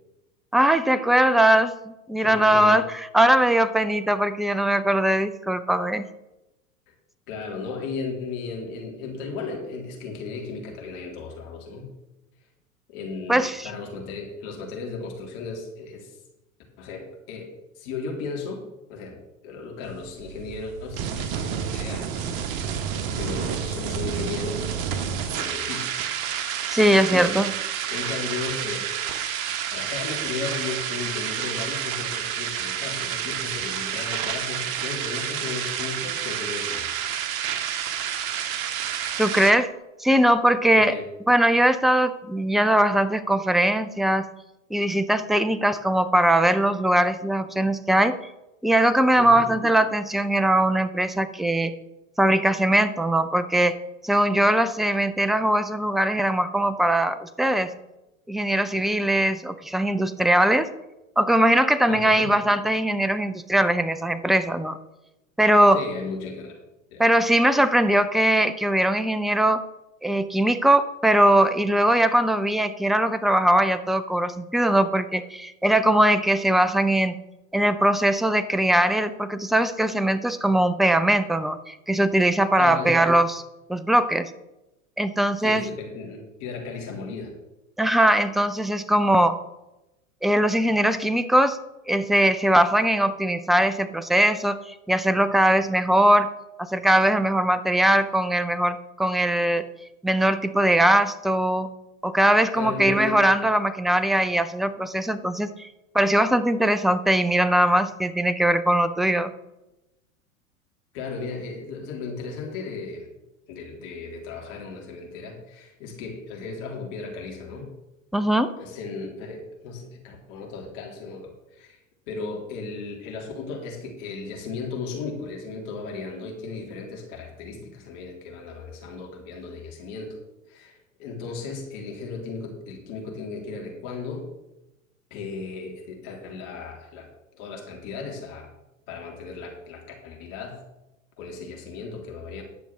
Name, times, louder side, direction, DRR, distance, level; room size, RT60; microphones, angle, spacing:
voice 1, 0.5-6.1 13.3-13.7 26.7-27.5 39.2-39.7 40.0-41.0 41.3-44.3 44.7-48.2 48.6-51.7 52.2-53.8 54.0-57.7 58.3-60.7 61.2-64.8 65.4-65.8 67.0-69.6 70.0-77.2 77.5-83.4 83.7-84.3 85.0-85.6 87.8-89.4 90.2-91.6 91.9-96.3 96.6-99.6 100.0-101.7 102.0-105.7 105.9-109.3 118.1-118.5, right 1 dB, ahead, 11 dB, 0.4 m, -21 dB
voice 2, 2.2-2.7 7.3-11.9 12.9-16.2 16.8-19.2 19.4-22.8 23.2-24.8 25.2-26.0 26.8-27.5 27.9-28.9 29.7-36.9 40.7-41.0 49.2-49.5 61.9-62.4 65.7-66.6 66.9-67.0 82.6-83.0 85.4-87.3 102.5-103.2 110.9-113.1 113.5-117.7 118.5-121.8 122.1-130.2 130.5-134.3 135.1-138.5 138.9-140.6 141.2-142.4, left 4 dB, 50° left, 0 dB, 3.4 m, -35 dB
sound 1, 19.8-39.5, right 8 dB, 50° right, 1.5 m, -29 dB
10.5 x 6.7 x 6.2 m, 0.96 s
hypercardioid pair, 90°, 41 cm